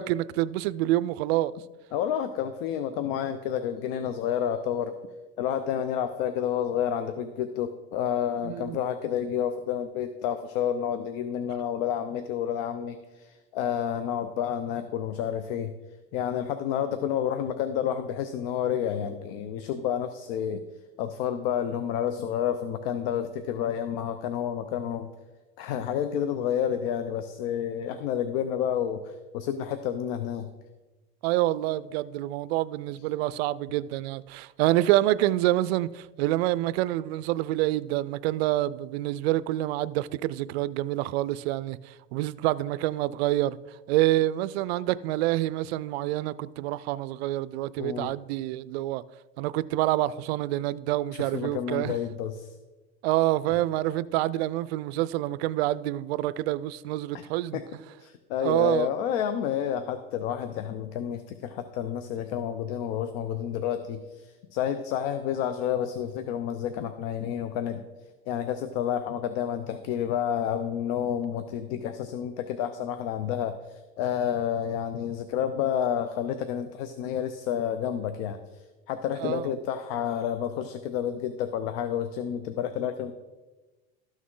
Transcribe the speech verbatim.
انك تتبسط باليوم وخلاص. هو الواحد كان في مكان معين كده، كانت جنينة صغيرة يعتبر، الواحد دايما يلعب فيها كده وهو صغير عند بيت جده. آه كان في واحد كده يجي يقف قدام البيت بتاع فشار، نقعد نجيب منه أنا وولاد عمتي وولاد عمي. آه نقعد بقى ناكل ومش عارف ايه. يعني لحد النهاردة كل ما بروح المكان ده الواحد بيحس إن هو رجع، يعني بيشوف بقى نفس أطفال بقى اللي هم العيال الصغيرة في المكان ده، ويفتكر بقى أيام ما هو كان هو مكانهم. حاجات كده اتغيرت يعني، بس احنا اللي كبرنا بقى و- وسيبنا حتة مننا هناك. ايوه والله بجد الموضوع بالنسبه لي بقى صعب جدا يعني. يعني في اماكن زي مثلا الأما- المكان اللي بنصلي فيه العيد ده، المكان ده ب- بالنسبه لي كل ما اعدي افتكر ذكريات جميله خالص يعني، وبالذات بعد المكان ما اتغير. إيه مثلا عندك ملاهي مثلا معينه كنت بروحها وانا صغير، دلوقتي بقيت مم. اعدي اللي هو انا كنت بلعب على الحصان اللي هناك ده ومش شوف عارف ايه المكان من وبكام. بعيد بس. اه فاهم، عارف انت عادل امام في المسلسل لما كان بيعدي من بره كده يبص نظره حزن. ايوه ايوه اه آه يا عم، ايه حتى الواحد يعني كان يفتكر حتى الناس اللي كانوا موجودين ومبقوش موجودين دلوقتي. سعيد صحيح بيزعل شويه، بس بيفتكر هما ازاي كانوا حنينين. وكانت يعني كانت ست الله يرحمها كانت دايما تحكي لي بقى قبل النوم، وتديك احساس ان انت كده احسن واحد عندها. آه يعني ذكريات بقى خلتك ان انت تحس ان هي لسه جنبك يعني. حتى ريحه الاكل اه بتاعها لما تخش كده بيت جدك ولا حاجه وتشم تبقى ريحه الاكل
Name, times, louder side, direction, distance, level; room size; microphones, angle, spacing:
voice 1, 0.0-1.5 8.4-8.8 31.2-43.6 43.9-49.0 49.4-51.9 53.0-57.6 58.4-58.9 79.2-79.5, right 15 dB, 75° right, 0.5 m, -27 dB
voice 2, 1.9-4.9 5.4-15.7 16.1-20.6 21.0-25.1 25.6-30.5 47.8-48.1 51.1-52.5 57.1-57.2 57.5-57.6 58.0-67.8 68.3-83.1, left 9 dB, 65° left, 0.7 m, -30 dB
12.5 x 6.2 x 3.7 m
supercardioid pair, 140°, 31 cm